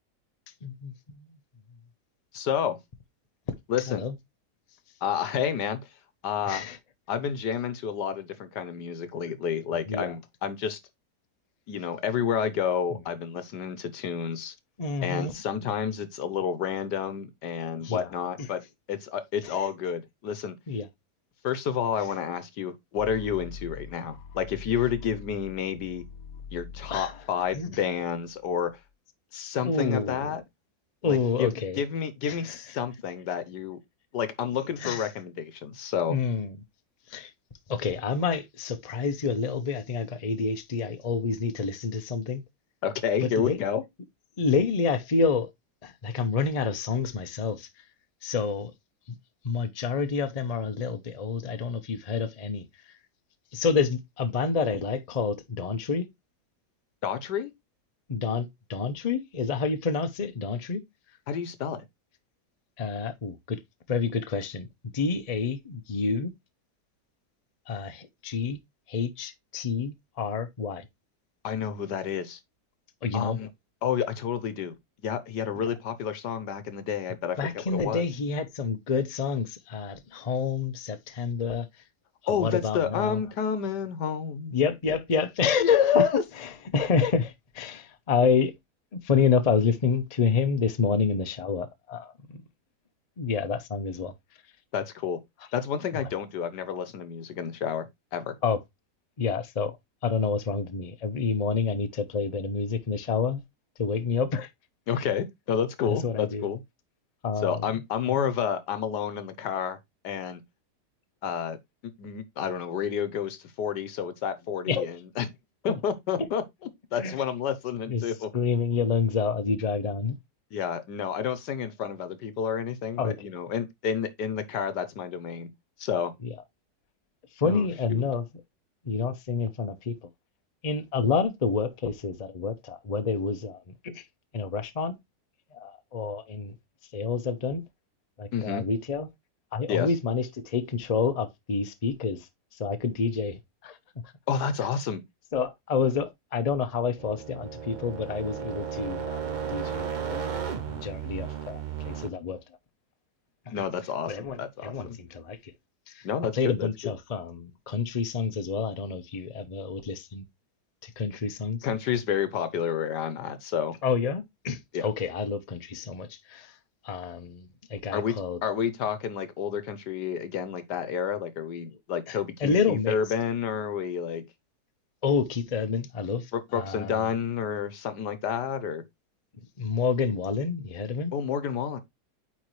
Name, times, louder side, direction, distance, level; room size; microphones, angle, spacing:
voice 1, 0.6-1.3 3.9-4.2 6.5-6.8 9.9-10.1 12.9-13.0 14.8-15.4 17.8-18.1 19.4-19.7 20.7-20.9 26.9-27.2 27.5-27.7 29.6-30.3 31.0-31.8 32.3-32.6 34.8-35.1 36.1-36.6 37.1-37.3 37.7-42.4 43.2-43.6 44.4-45.5 45.8-47.7 48.2-48.7 49.4-52.7 53.5-56.1 58.1-60.8 62.8-63.6 63.9-64.7 64.9-66.3 67.7-68.6 68.9-70.9 73.0-73.4 75.6-75.7 77.4-81.7 82.2-83.2 84.5-86.1 86.4-88.5 88.9-92.4 93.2-94.1 96.0-96.1 98.4-98.6 99.2-99.8 100.0-103.4 103.8-104.5 105.9-106.5 107.2-107.6 114.6-114.9 115.7-115.8 116.2-116.3 117.0-117.2 117.9-118.1 118.3-120.2 123.0-123.2 126.2-126.3 127.4-128.3 128.8-130.0 130.6-134.0 134.3-135.0 135.5-136.6 136.9-137.7 138.2-139.1 139.5-143.8 145.3-152.4 153.5-153.7 154.1-155.5 155.9-156.1 156.3-160.2 160.8-161.7 163.8-166.5 166.8-168.4 171.6-171.8 172.1-173.0 175.0-177.1 179.4-181.1, left 5 dB, 35° left, 0.7 m, -28 dB
voice 2, 2.3-2.8 3.7-4.0 5.0-5.8 6.2-6.6 7.1-10.8 11.7-14.5 15.0-18.6 18.9-20.6 21.4-26.0 26.5-28.7 29.3-30.4 31.0-31.5 31.8-33.8 34.1-36.1 42.8-43.8 57.0-57.5 61.3-61.8 71.4-72.4 73.1-73.5 73.8-77.4 77.7-78.0 82.3-84.5 85.6-86.2 94.7-95.2 95.5-97.9 98.1-98.3 104.9-106.6 107.4-109.8 110.0-110.4 111.2-111.6 111.8-115.3 115.6-116.4 116.9-118.3 120.5-125.5 125.8-126.1 127.4-128.1 138.3-138.6 139.7-139.9 144.3-145.0 153.5-155.0 156.0-156.9 161.6-163.8 164.7-164.9 167.9-168.1 168.4-174.2 176.3-178.8 181.1-181.8, left 8 dB, 90° left, 1.5 m, -30 dB
sound 1, 23.0-28.9, left 6 dB, 60° left, 1.3 m, -44 dB
sound 2, 147.0-152.1, right 7 dB, 40° right, 0.6 m, -34 dB
8.8 x 4.1 x 3.1 m
omnidirectional pair, 1.8 m